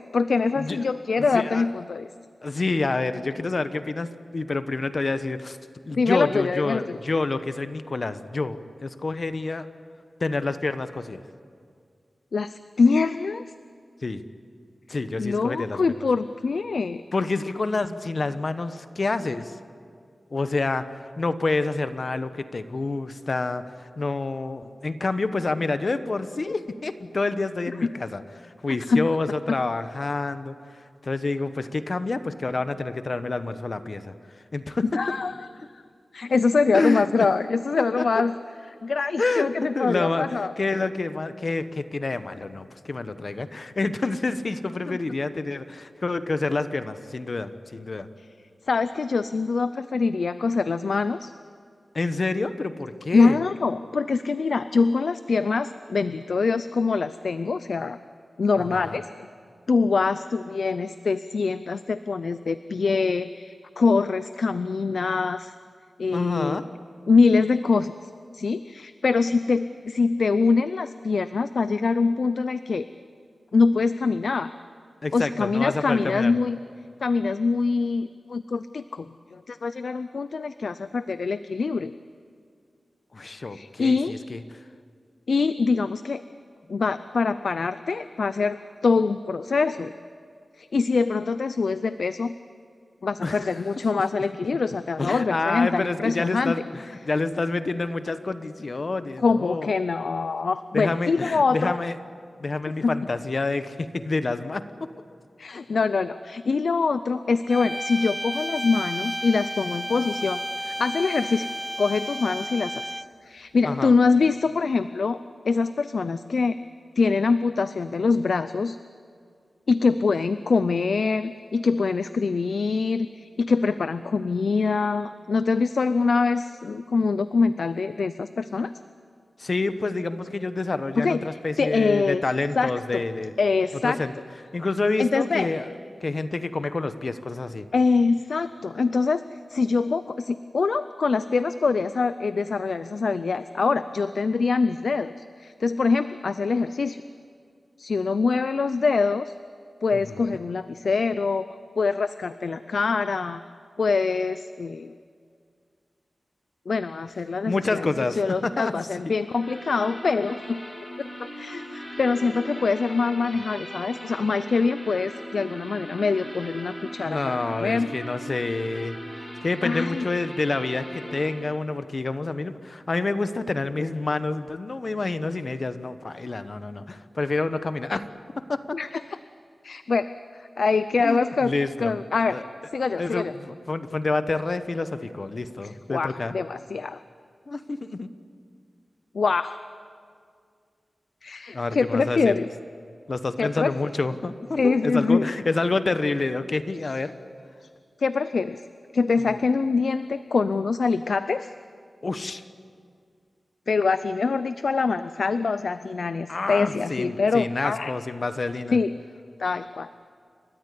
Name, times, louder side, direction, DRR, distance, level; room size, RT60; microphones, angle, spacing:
voice 1, 0.1-2.1 5.9-7.0 12.3-13.4 15.2-17.0 27.8-27.9 28.7-29.1 35.0-35.5 35.7-35.8 36.1-38.3 38.8-40.5 44.9-45.0 48.7-51.3 53.1-58.0 58.4-59.1 59.7-65.5 66.0-66.6 67.1-67.9 68.3-72.9 73.5-74.5 75.1-76.6 77.0-81.9 83.5-84.2 85.3-86.2 86.7-89.9 90.6-92.3 93.0-96.5 99.2-101.8 102.8-103.0 105.4-111.5 111.8-115.2 115.4-116.6 117.0-118.8 119.7-128.7 131.0-131.2 131.6-132.2 132.6-133.0 133.4-134.0 135.0-135.5 137.7-139.2 139.5-145.1 145.4-147.0 147.8-149.3 149.8-153.4 153.8-154.9 156.7-160.6 161.0-161.1 161.4-167.9 169.6-170.0 178.7-178.9 179.6-181.5 181.8-182.4 182.7-183.3 185.6-187.0 189.1-189.6 191.2-192.5 193.4-193.7 194.5-195.3 198.0-198.6 198.9-201.5 203.7-207.9 208.7-208.9 209.4-209.9, left 4 dB, 80° left, 13 dB, 0.5 m, -24 dB
voice 2, 1.2-1.6 2.4-5.6 5.8-9.7 10.2-11.2 14.0-14.2 14.9-15.8 17.1-19.6 20.3-34.1 34.5-34.9 36.7-37.3 38.0-38.1 39.2-39.5 39.7-40.3 40.6-48.1 51.9-53.4 58.5-59.0 66.1-66.6 75.0-76.3 83.1-84.4 93.2-93.5 93.9-94.0 95.0-99.7 100.7-101.9 102.4-104.6 113.6-113.9 129.4-133.3 133.8-134.1 134.5-135.7 136.0-137.7 149.9-150.4 157.5-158.9 167.1-169.0 169.4-178.1 178.5-178.6 181.0-182.0 182.3-182.4 183.0-186.3 187.5-188.1 191.5-192.3 193.1-197.1 199.3-199.4 202.0-202.4 206.3-208.8, left 3 dB, 60° left, 11 dB, 1.1 m, -28 dB
sound 1, 107.5-113.2, equal, 10° right, 0.5 m, -32 dB
sound 2, 159.3-171.3, equal, 10° left, 6.4 m, -39 dB
30.0 x 13.5 x 8.5 m, 2.2 s
wide cardioid pair, 65°, 0 cm